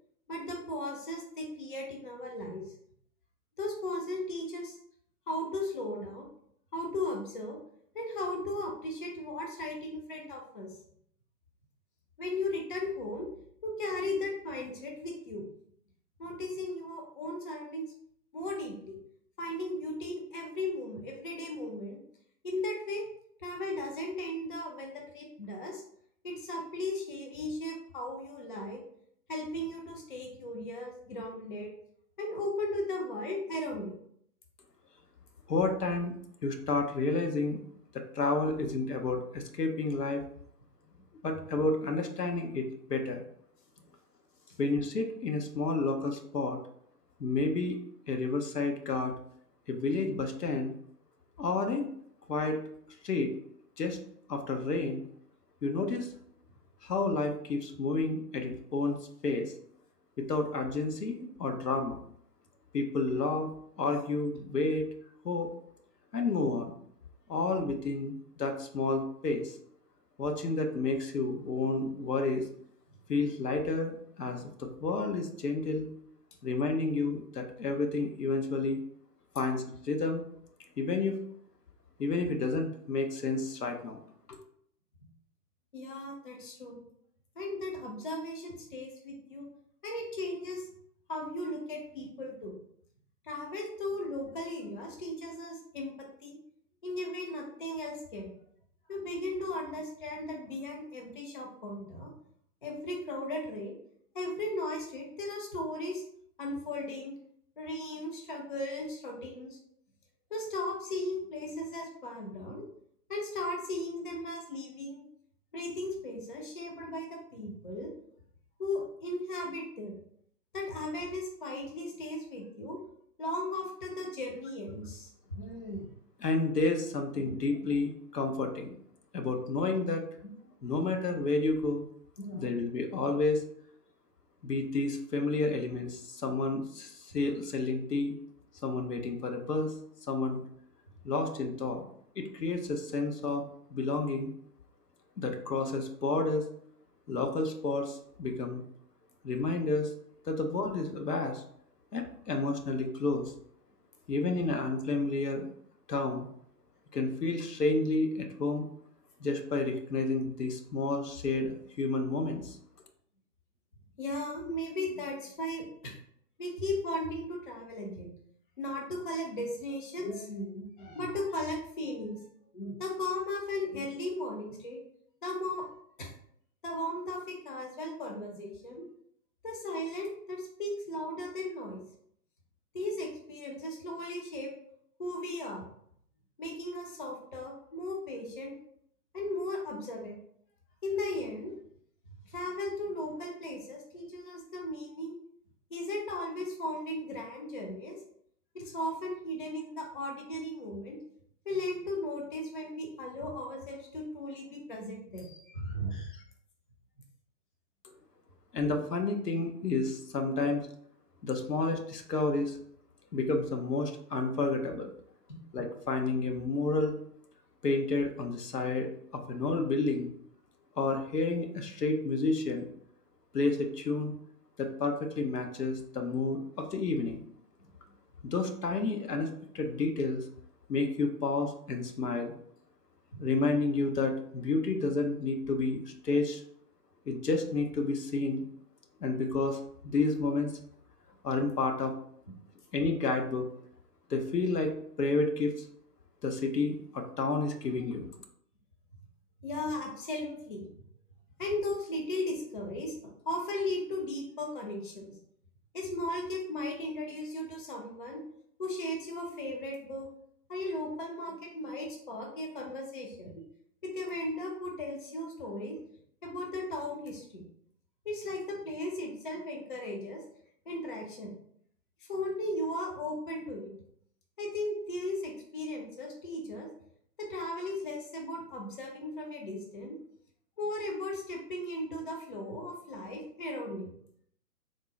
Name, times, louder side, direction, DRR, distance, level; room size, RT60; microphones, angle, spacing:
voice 1, 0.3-2.7 3.6-4.8 5.3-6.3 6.7-7.6 7.9-10.8 12.2-13.3 13.6-15.5 16.2-17.9 18.3-19.0 19.4-22.0 22.4-23.1 23.4-25.8 26.2-28.8 29.3-31.7 32.2-34.0 85.7-86.8 87.4-89.5 89.8-90.7 91.1-92.6 93.2-96.4 96.8-98.3 98.9-102.1 102.6-103.8 104.1-106.0 106.4-107.2 107.6-109.6 110.3-112.7 113.1-115.0 115.5-117.9 118.6-120.0 120.5-122.8 123.2-125.9 127.2-127.3 130.2-130.4 132.2-132.5 164.0-165.9 166.4-168.1 168.6-172.2 172.5-174.8 175.2-175.7 176.0-176.1 176.6-178.9 179.4-181.8 182.7-184.5 185.0-185.7 186.4-188.6 189.1-190.1 190.8-191.5 192.3-195.2 195.7-198.0 198.5-201.0 201.5-206.2 215.3-215.4 228.2-228.3 233.1-233.2 249.4-250.7 251.4-255.2 255.7-258.2 258.6-260.1 260.5-263.4 263.8-265.8 266.2-267.4 268.1-270.2 270.7-271.4 272.1-273.8 274.4-276.7 277.2-280.0 280.6-283.9, left 1 dB, 35° left, 0 dB, 0.5 m, -36 dB
voice 2, 35.5-36.1 36.4-37.6 37.9-40.2 41.2-43.2 44.6-46.6 47.2-47.8 48.1-49.1 49.7-50.7 51.4-51.9 52.3-52.6 53.0-53.3 53.8-54.0 54.3-55.0 55.6-56.1 56.8-59.0 59.2-59.5 60.2-62.0 62.7-63.5 63.8-64.9 65.2-65.5 66.1-66.7 67.3-68.1 68.4-69.6 70.2-72.5 73.1-75.9 76.4-78.8 79.3-80.2 80.8-81.2 82.0-84.0 84.3-84.4 126.2-128.7 129.1-130.0 130.6-131.8 132.3-133.4 134.4-138.2 138.6-139.7 140.1-140.4 141.0-141.8 142.2-143.4 143.7-144.3 145.2-146.5 147.1-148.6 149.2-149.9 150.2-151.4 151.9-153.3 154.1-155.5 155.9-156.3 156.9-158.7 159.2-162.6 208.5-210.7 211.2-212.6 213.1-214.9 215.5-216.9 217.6-220.1 220.8-222.7 223.3-224.1 224.6-227.2 228.2-230.3 230.7-232.3 233.2-236.4 237.1-238.4 239.0-240.5 241.2-241.9 242.7-243.5 244.1-245.7 246.2-248.0, left 3 dB, 75° left, 5 dB, 0.7 m, -30 dB
3.7 x 2.0 x 3.6 m, 0.67 s
figure-of-eight pair, 130°, 49 cm